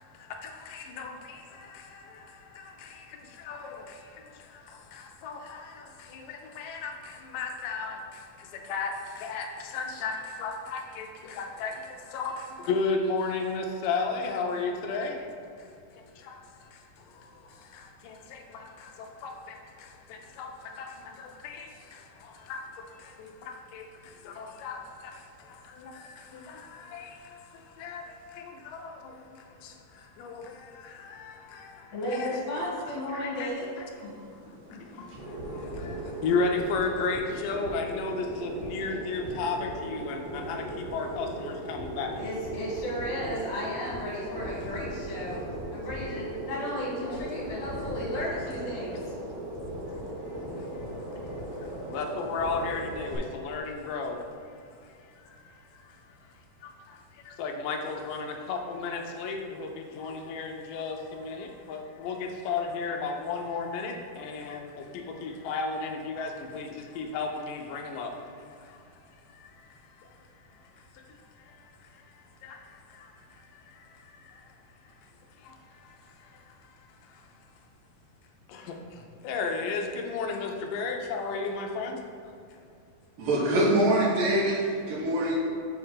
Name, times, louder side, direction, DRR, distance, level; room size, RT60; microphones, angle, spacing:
voice 1, 0.7-1.1 3.5-3.7 5.2-5.6 6.1-6.2 6.6-6.9 7.3-8.0 8.7-8.9 9.2-9.5 9.7-11.1 11.3-11.7 12.1-12.4 12.7-15.2 18.3-18.4 19.2-19.3 20.4-20.5 20.8-20.9 21.2-21.7 22.5-22.6 23.7-23.8 24.4-24.8 26.5-26.6 26.9-27.1 27.8-28.0 28.7-28.9 30.2-30.4 31.1-31.3 32.1-32.3 33.1-33.5 36.2-40.6 40.9-42.1 51.9-54.2 57.4-59.7 60.0-62.2 62.5-64.7 65.2-66.7 67.0-68.1 79.2-82.0, left 4 dB, 80° left, 3 dB, 1.9 m, -32 dB
voice 2, 31.9-33.7 34.0-34.3 34.7-35.0 42.2-45.4 45.7-49.1, left 1 dB, 55° left, -8 dB, 2.4 m, -34 dB
sound 1, 33.5-53.2, right 1 dB, 55° right, 2.0 m, -38 dB
voice 3, 83.2-85.4, right 1 dB, 75° right, -3 dB, 2.2 m, -24 dB
6.9 x 3.4 x 5.5 m, 2.5 s
omnidirectional pair, 4.3 m